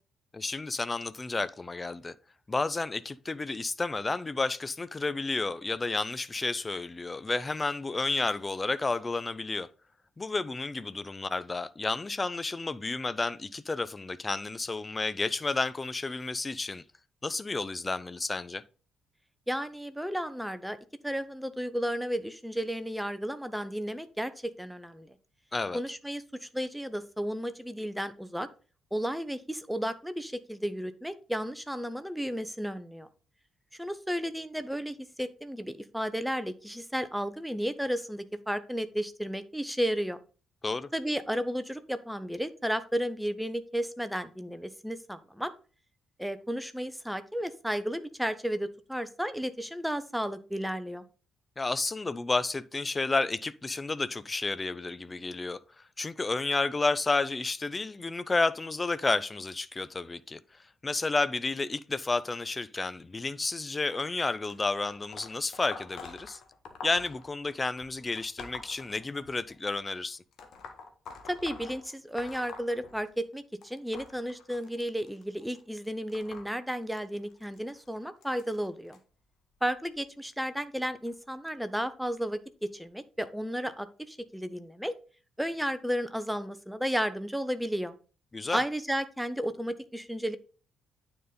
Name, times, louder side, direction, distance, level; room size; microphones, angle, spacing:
voice 1, 0.3-2.1 2.5-9.7 10.2-16.8 17.2-18.6 25.5-25.8 40.6-40.9 51.6-55.6 56.0-60.4 60.8-66.4 66.8-70.2 88.3-88.6, left 3 dB, 25° left, 0.5 m, -31 dB
voice 2, 19.5-20.8 21.0-25.1 25.7-28.5 28.9-33.1 33.8-40.2 40.9-45.5 46.2-51.0 71.3-79.0 79.6-84.9 85.4-87.9 88.5-90.4, equal, ahead, 0.8 m, -33 dB
sound 1, 64.4-69.6 70.3-73.3 73.6-79.0 79.8-80.0 81.1-81.2 82.1-82.2 82.9-83.0, left 5 dB, 55° left, 1.0 m, -47 dB
9.3 x 3.8 x 4.1 m
figure-of-eight pair, 40°, 0 cm